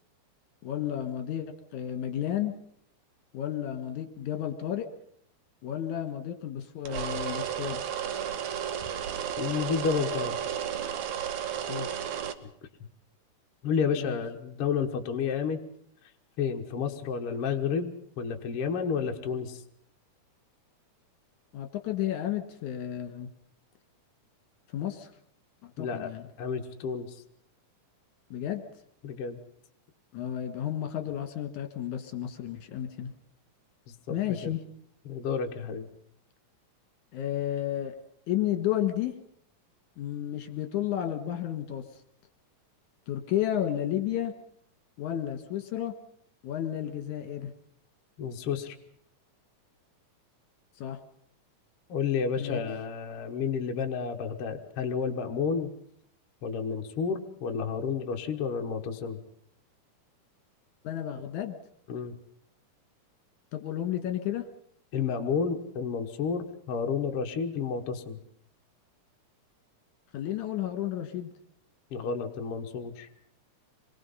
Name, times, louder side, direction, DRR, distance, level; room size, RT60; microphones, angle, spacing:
voice 1, 0.6-2.5 3.3-4.9 5.6-7.8 11.7-11.9 13.9-14.2 21.5-23.3 24.7-25.1 25.8-26.2 28.3-28.6 30.1-33.1 34.1-34.6 37.1-38.0 38.3-39.1 40.0-41.8 43.1-44.3 45.0-45.9 46.4-47.5 50.8-51.0 52.4-52.6 60.8-61.6 63.5-64.4 70.1-71.3, left 11 dB, 70° left, 6 dB, 2.9 m, -32 dB
sound 1, 6.9-12.3, right 9 dB, 70° right, 2.2 m, -33 dB
voice 2, 9.4-10.3 13.6-15.6 16.4-19.6 25.8-26.1 26.4-27.2 29.0-29.4 33.9-34.2 34.4-34.5 35.1-35.9 48.2-48.8 51.9-55.7 56.4-59.2 61.9-62.1 64.9-68.2 71.9-73.1, left 6 dB, 55° left, 3 dB, 2.0 m, -31 dB
26.5 x 21.0 x 5.7 m, 0.68 s
omnidirectional pair, 3.6 m